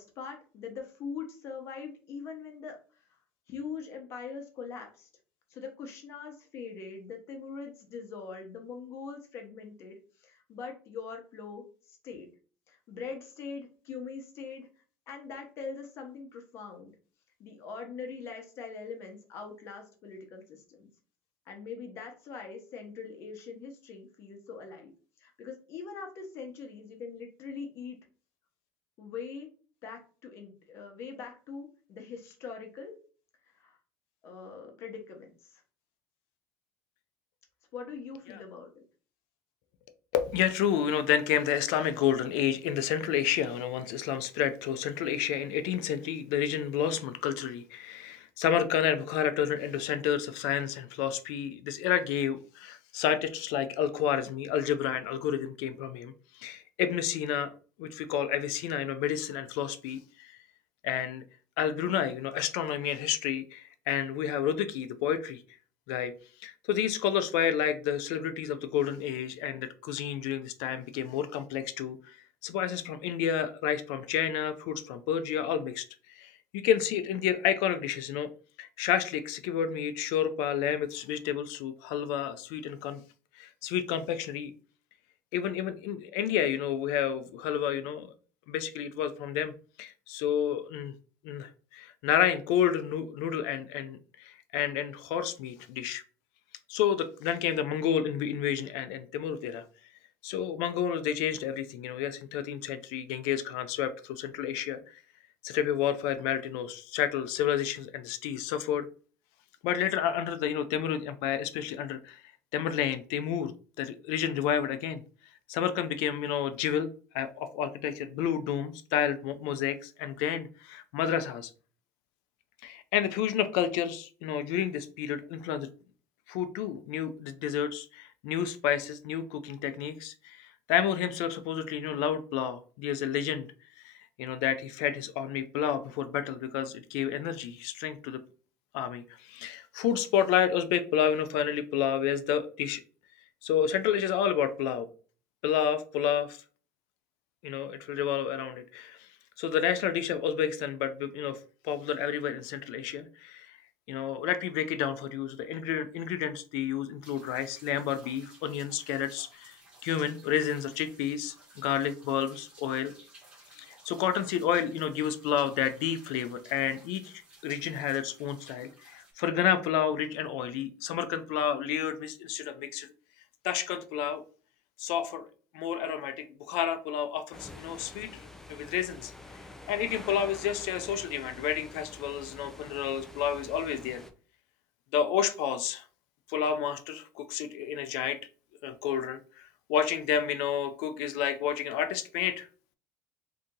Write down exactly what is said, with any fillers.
part, that the food survived even when the huge empires collapsed. So the Kushnas faded, the Timurids dissolved, the Mongols fragmented, but your plow stayed. Bread stayed, Kumi stayed, and that tells us something profound. The ordinary lifestyle elements outlast political systems. And maybe that's why Central Asian history feels so alive. Because even after centuries, you can literally eat way back to in, uh, way back to the historical uh, predicaments. So what do you feel Yeah. about it? Yeah, true. You know, then came the Islamic Golden Age in the Central Asia. You know, once Islam spread through Central Asia in eighteenth century, the region blossomed culturally. Samarkand and Bukhara turned into centers of science and philosophy. This era gave scientists like Al-Khwarizmi, algebra and algorithm came from him. Ibn Sina, which we call Avicenna, you know, medicine and philosophy, and Al Brunei, you know, astronomy and history, and we have Roduki, the poetry guy. So these scholars were like the celebrities of the golden age, and that cuisine during this time became more complex too. Spices from India, rice from China, fruits from Persia, all mixed. You can see it in their iconic dishes, you know, shashlik, secured meat, shorpa, lamb with vegetable soup, halwa, sweet and con- sweet confectionery. Even even in India, you know, we have halwa. You know, basically it was from them. So mm, mm, narayan, cold noo- noodle and and and and horse meat dish. So the, then came the Mongol inv- invasion and and Timur era. So Mongols they changed everything. You know, yes, in thirteenth century, Genghis Khan swept through Central Asia, set up a warfare, married, you know, settled civilizations, and the cities suffered. But later, uh, under the you know Timurid Empire, especially under Tamerlane, Timur, the region revived again. Samarkand became you know jewel uh, of architecture, blue domes, tiled mo- mosaics, and grand madrasas. And the fusion of cultures, you know, during this period influenced food too. New d- desserts, new spices, new cooking techniques. Timur himself supposedly you know loved plow. There's a legend you know that he fed his army plow before battle because it gave energy, strength to the army. Food spotlight, Uzbek pulao, you know, finally pulao is the dish. So Central Asia is all about pulao. Pulao, pulao, you know, it will revolve around it. So the national dish of Uzbekistan, but you know, popular everywhere in Central Asia. You know, let me break it down for you. So the ingredient, ingredients they use include rice, lamb or beef, onions, carrots, cumin, raisins or chickpeas, garlic, bulbs, oil. So cottonseed oil, you know, gives pulao that deep flavor, and each region has its own style. Fargana pulao, rich and oily. Samarkand pulao, layered mis- instead of mixed. Tashkent pulao, softer, more aromatic. Bukhara pulao, often you know, sweet with raisins. And eating pulao is just a social event. Wedding festivals, you know, funerals, pulao is always there. The Oshpaws, pulao master, cooks it in a giant uh, cauldron. Watching them, you know, cook is like watching an artist paint.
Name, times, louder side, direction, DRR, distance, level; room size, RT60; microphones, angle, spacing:
voice 1, 0.0-2.8 3.5-5.1 5.5-12.3 12.7-14.7 15.1-16.9 17.4-20.9 21.5-24.9 25.2-28.0 29.0-29.5 29.8-32.9 33.5-33.8 34.2-35.6 37.7-38.8, left 5 dB, 50° left, 4 dB, 0.9 m, -42 dB
voice 2, 40.1-57.5 57.8-60.4 60.8-61.2 61.6-65.4 65.9-66.1 66.4-72.2 72.4-78.3 78.6-83.0 83.4-84.5 85.3-88.1 88.5-89.5 89.8-90.9 91.2-96.0 96.7-99.6 100.2-105.0 105.4-108.9 109.6-112.2 112.5-113.5 113.8-115.0 115.5-116.9 117.1-121.5 122.6-125.7 126.3-133.5 133.8-138.2 138.7-142.8 143.4-144.9 145.4-146.4 147.4-149.1 149.4-151.4 151.6-153.6 153.9-159.6 159.8-162.9 163.6-167.1 167.4-172.9 173.4-174.2 174.8-175.3 175.5-179.1 179.7-184.0 184.9-185.8 186.3-188.2 188.6-192.5, left 9 dB, 80° left, 10 dB, 0.5 m, -30 dB
sound 1, 157.0-169.1, right 1 dB, 20° right, 1.3 m, -56 dB
sound 2, 177.3-184.1, left 2 dB, 5° left, 0.3 m, -47 dB
2.8 x 2.6 x 3.7 m, 0.39 s
cardioid pair, 135°, 6 cm